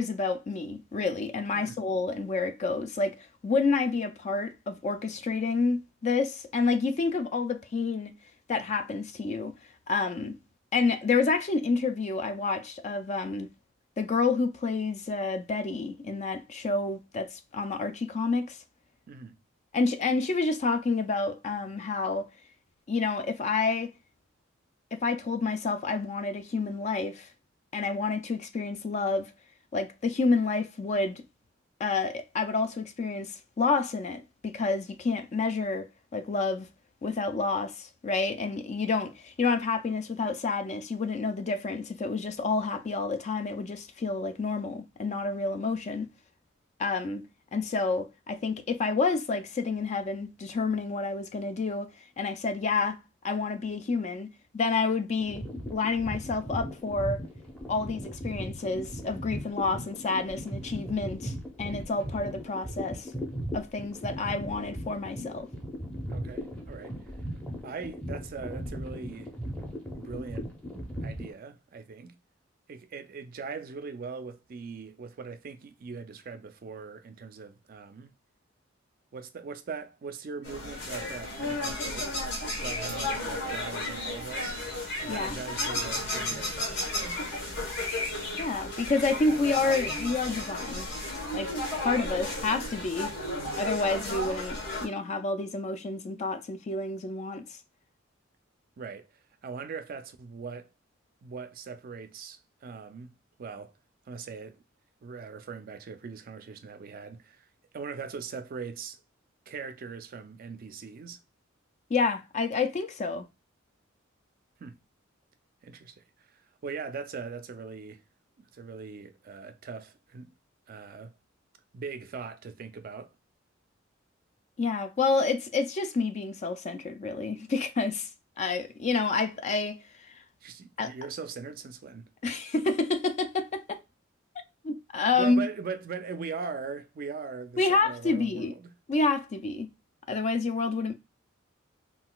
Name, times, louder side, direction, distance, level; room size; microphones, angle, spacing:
voice 1, 0.0-8.1 8.5-9.5 9.9-10.4 10.7-13.5 14.0-18.6 19.7-22.3 22.9-23.9 24.9-27.3 27.7-29.3 29.7-31.2 31.8-35.9 36.1-36.7 37.0-46.1 46.8-47.2 47.5-51.9 52.2-53.0 53.2-55.4 55.7-57.2 57.7-63.1 63.5-65.5 85.1-85.4 88.4-90.9 91.3-91.5 91.8-93.1 93.6-97.4 111.9-113.2 124.6-128.1 128.4-129.8 130.1-130.2 130.8-130.9 132.2-133.8 134.6-135.4 137.6-138.5 138.9-139.7 140.1-140.9, left 4 dB, 35° left, 0.3 m, -29 dB
sound 1, 55.2-71.3, equal, 5° left, 0.7 m, -37 dB
voice 2, 66.1-67.0 67.6-69.3 69.9-70.5 71.0-72.2 72.7-78.1 79.1-82.1 82.6-84.6 85.0-87.2 98.8-100.7 101.2-103.1 103.4-103.7 104.1-104.6 105.0-107.5 107.7-109.0 109.5-111.2 114.6-114.8 115.6-118.0 118.4-120.3 120.7-121.1 121.7-123.1 130.4-132.1 134.7-134.8 135.1-138.7, right 5 dB, 45° right, 0.4 m, -40 dB
sound 2, 80.4-94.9, left 1 dB, 60° left, 1.1 m, -33 dB
sound 3, 85.1-86.9 88.8-90.6 92.5-94.4, right 3 dB, 90° left, 1.0 m, -54 dB
3.7 x 2.4 x 2.2 m
head